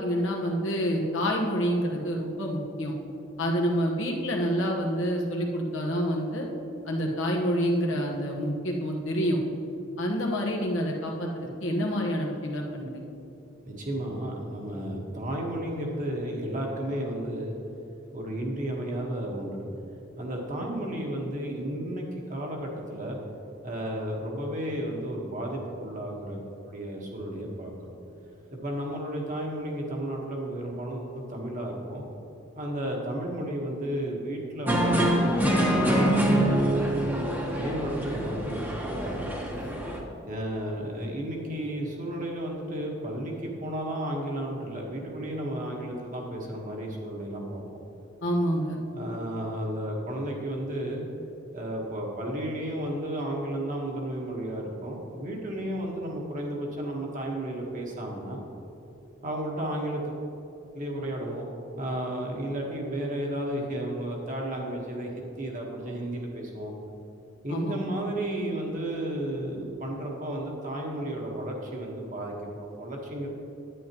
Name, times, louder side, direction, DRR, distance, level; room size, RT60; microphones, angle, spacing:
voice 1, 0.0-3.0 3.4-6.5 6.8-9.4 10.0-13.0 48.2-48.8 67.5-67.8, equal, 75° left, 0 dB, 1.2 m, -28 dB
voice 2, 13.6-17.5 18.1-19.7 20.2-23.2 23.6-26.4 26.7-27.9 28.5-32.0 32.5-37.0 37.5-39.3 40.3-47.6 48.9-51.0 51.5-58.4 59.2-60.1 60.7-61.4 61.8-66.7 67.4-73.3, right 1 dB, 40° right, -1 dB, 1.3 m, -33 dB
sound 1, 34.7-40.0, right 1 dB, 10° right, 1.0 m, -25 dB
9.9 x 9.2 x 3.0 m, 2.9 s
head